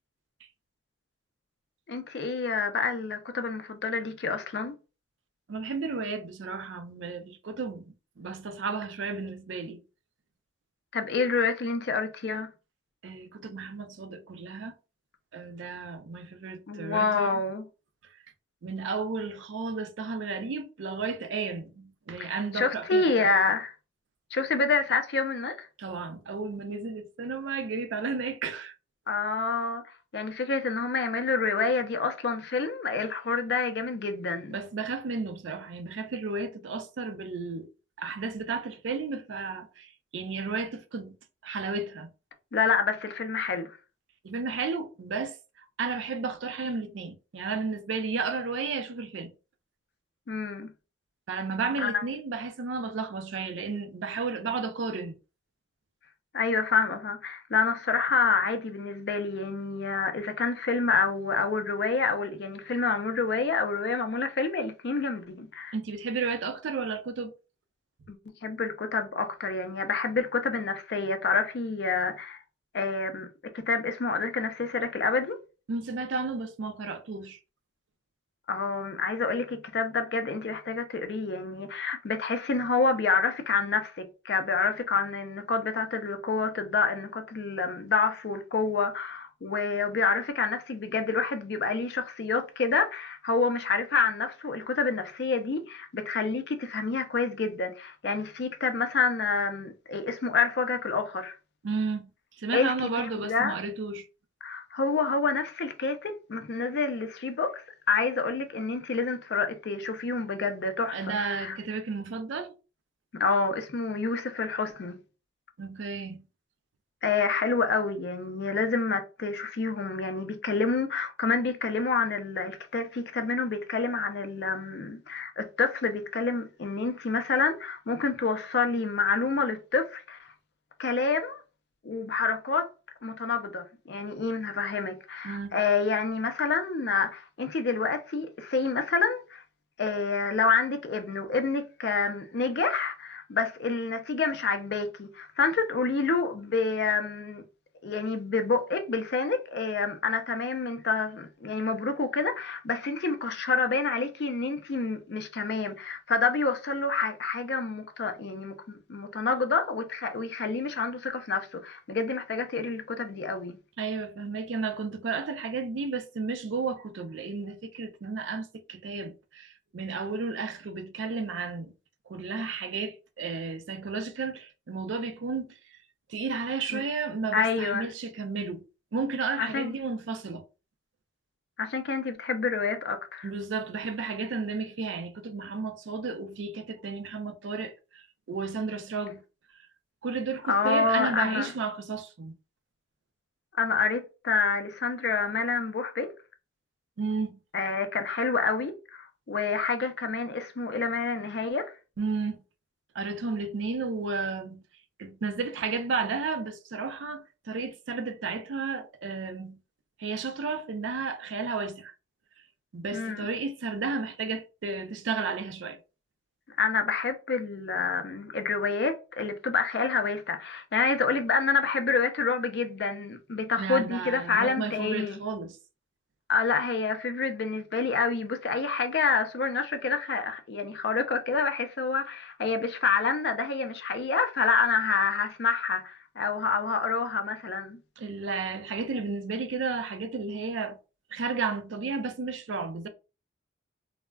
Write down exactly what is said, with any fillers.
انتي ايه بقى الكتب المفضلة ليكي اصلا؟ انا بحب الروايات بصراحة، م- الكتب بستصعبها شوية بالنسبة لي. طب ايه الروايات اللي انتي قريتيها؟ آه، كتب محمد صادق كلها. آه، ده my favorite writer. واو. من اول خالص طه الغريب لغاية آن، لأن بقرأ فيها شفتي دلوقتي. شفتي بضع ساعات في يوم ما. طبعا اول ما نزل السينما جريت على هناك. اه، يعني فكرة ان هما يعملوا الرواية دي اصلا فيلم، الحوار ده جامد جدا. بس بخاف منه بصراحة، يعني بخاف الرواية تتأثر بالأحداث بتاعة الفيلم، ف يعني الرواية تفقد حلاوتها. لا لا، بس الفيلم حلو. الفيلم حلو، بس انا بحب اختار حاجه من الاثنين، يعني انا بالنسبه لي يا اقرا روايه يا اشوف الفيلم. امم. فلما بعمل انا الاثنين بحس ان انا بتلخبط شويه، لان بحاول بقعد اقارن. ايوه، فاهمة فاهمة. لا انا الصراحة عادي بالنسبة لي، يعني اذا كان فيلم او او الرواية او ال- يعني الفيلم معمول رواية او الرواية معمولة فيلم، الاتنين جامدين. انتي بتحبي الروايات اكتر ولا الكتب؟ بحب الكتب اكتر، يعني بحب الكتب النفسية، تعرفي. آم، كتاب اسمه أدرك النفسية سرك الأبدي. من سمعت عنه بس ما قراتوش. آم، عايزة أقولك الكتاب ده بجد انتي محتاجة تقريه، يعني بتحسي ان هو بيعرفك عن نفسك، بيعرفك عن النقاط بتاعة القوة الضعف، النقاط الضعف والقوة. وبيعرفك عن نفسك بجد، الواحد بيبقى ليه شخصيات كده هو مش عارفها عن نفسه. الكتب النفسية دي بتخليكي تفهميها كويس جدا. يعني في كتاب مثلا آم، اسمه اعرف وجهك الآخر. امم سمعت عنه الكتاب برضو بس ما ده قريتوش. هو هو نفس الكاتب منزل الثري بوكس. عايزه اقولك ان انتي لازم تفر- تشوفيهم بجد تحفه. ده كتابك المفضل؟ اه، اسمه يوسف الحسني. اوكي. آه، حلو قوي، يعني لازم تشوفيهم، يعني بيتكلموا. وكمان بيتكلموا عن ال- الكتاب، في كتاب منهم بيتكلم عن ال- آم، الطفل، بيتكلم ان انتي مثلا ممكن توصلي معلومه للطفل كلام وبحركات متناقضة. يعني ايه؟ هفهمك. امم آه يعني مثلا آه، انت دلوقتي سي مثلا آه لو عندك ابن وابنك آم، نجح، بس النتيجة مش عاجباكي، فانت تقولي له ب آم، يعني ببقك بلسانك آم، انا تمام، انت يعني مبروك وكده، بس انتي مكشرة باين عليكي ان انتي م- مش تمام. فده بيوصل له ح- حاجة مقت... يعني مك- متناقضة، وتخ... ويخليه مش عنده ثقة في نفسه. بجد محتاجة تقري الكتب دي قوي. ايوه فهماكي، انا كنت قرات الحاجات دي بس مش جوه كتب، لان فكره ان انا امسك كتاب من اوله لاخره بيتكلم عن كلها حاجات سايكولوجيكال، الموضوع بيكون تقيل عليا م- شويه، ما ايوه. بستحملش اكمله. ممكن اقرا الحاجات دي عشان منفصله. عشان كده انتي بتحبي الروايات اكتر. بالظبط، بحب حاجات اندمج فيها، يعني كتب محمد صادق وفي كاتب تاني محمد طارق وساندرا سراج. كل دول كتاب اه، انا بعيش انا مع قصصهم. انا قريت آه، لساندرا مالان بوحبي. امم آه كان حلو قوي. وحاجة كمان اسمه إلى ما لا نهاية. امم قريتهم الاتنين، ونزلت حاجات بعدها، بس بصراحة طريقة السرد بتاعتها آم، هي شاطرة في إنها خيالها واسع، بس مم. طريقة سردها محتاجة ت- تشتغل عليها شوية. أنا بحب ال- آم، الروايات اللي بتبقى خيالها واسع. يعني عايزة أقولك بقى إن أنا بحب روايات الرعب جدا، لا ده بتاخدني كده في not عالم my favorite تاني. خالص. اه لا، هي فيفورت بالنسبة لي قوي. بصي، أي حاجة سوبر ناتشر كده خ... يعني خارقة كده، بحس هو هي مش في عالمنا ده، هي مش حقيقة، فلا أنا ه... هسمعها أو ه... أو هقراها مثلا. ال- الحاجات اللي بالنسبة لي كده حاجات اللي هي خارجة عن الطبيعة، بس مش رعب.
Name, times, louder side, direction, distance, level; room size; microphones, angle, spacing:
voice 1, 1.9-4.8 10.9-12.5 16.7-17.6 22.2-23.7 24.3-25.7 29.1-29.8 30.1-34.6 42.5-43.8 50.3-50.7 51.8-52.0 56.3-65.7 68.1-72.4 72.7-73.3 73.5-75.4 78.5-101.3 102.5-102.7 103.2-103.6 104.4-111.5 113.1-115.0 117.0-130.3 130.8-131.4 131.8-132.7 133.0-139.4 139.8-147.4 147.8-163.6 176.7-176.8 177.3-177.9 179.4-179.7 181.6-183.3 190.5-191.5 193.6-196.1 197.5-201.7 212.9-213.3 216.6-225.2 226.3-237.8, left 4 dB, 60° left, 0.4 m, -28 dB
voice 2, 5.5-9.8 13.0-14.7 15.3-17.4 18.6-23.4 25.8-28.7 34.5-37.7 38.0-41.2 41.4-42.1 44.2-49.3 51.3-55.1 65.7-67.3 75.7-77.4 101.6-102.1 102.4-104.0 110.9-112.5 115.6-116.3 135.2-135.6 163.8-171.7 172.1-175.6 176.1-178.6 178.9-180.5 183.2-189.2 190.0-192.4 197.0-197.4 202.0-202.4 202.9-204.6 205.0-209.6 210.0-211.9 212.7-215.8 223.6-225.6 238.0-240.8 241.1-242.9, right 4 dB, 85° right, 0.4 m, -33 dB
3.4 x 2.0 x 2.2 m
head